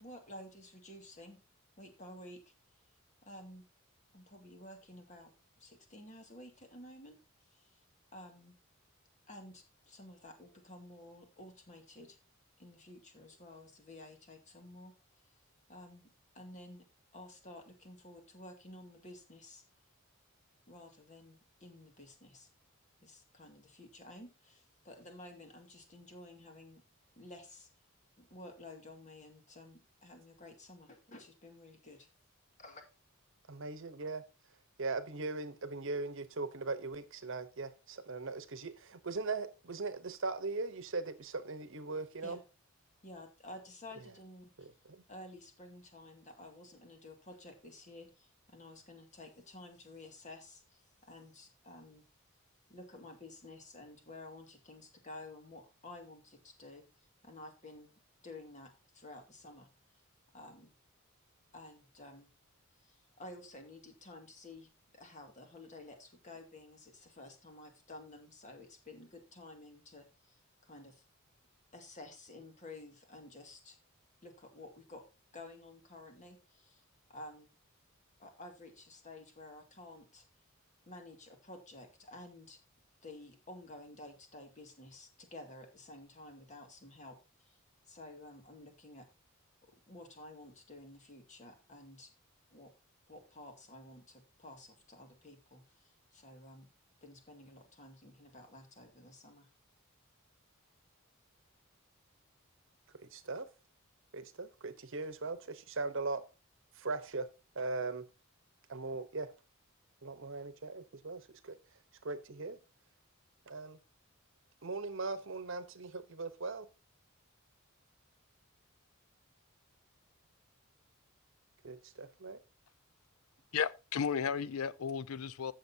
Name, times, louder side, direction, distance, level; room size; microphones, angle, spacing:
voice 1, 0.0-1.4 1.8-2.5 3.3-3.6 4.1-5.3 5.6-7.2 7.5-7.8 8.1-8.5 9.3-12.2 12.6-15.2 15.7-16.1 16.3-16.8 17.1-19.6 20.7-22.5 23.0-26.8 27.2-27.7 28.2-32.1 32.6-32.8 42.2-42.4 43.0-44.7 45.1-52.0 52.7-57.9 58.2-59.7 60.3-60.7 61.5-62.3 62.8-71.0 71.7-73.8 74.2-75.0 75.3-76.8 77.1-77.5 78.2-80.3 80.9-82.6 83.0-87.6 87.9-89.1 89.7-92.1 92.5-92.7 93.1-96.7 97.0-99.5, left 1 dB, 35° left, 2.2 m, -52 dB
voice 2, 33.5-34.2 34.8-42.4 44.6-45.0 103.0-103.5 104.1-106.2 106.7-107.3 107.5-108.1 108.7-109.3 110.0-111.6 112.0-112.6 113.5-113.8 114.6-116.7 121.6-122.4, right 3 dB, 65° right, 1.0 m, -39 dB
voice 3, 123.5-125.5, left 7 dB, 80° left, 0.5 m, -34 dB
14.5 x 6.5 x 2.8 m
head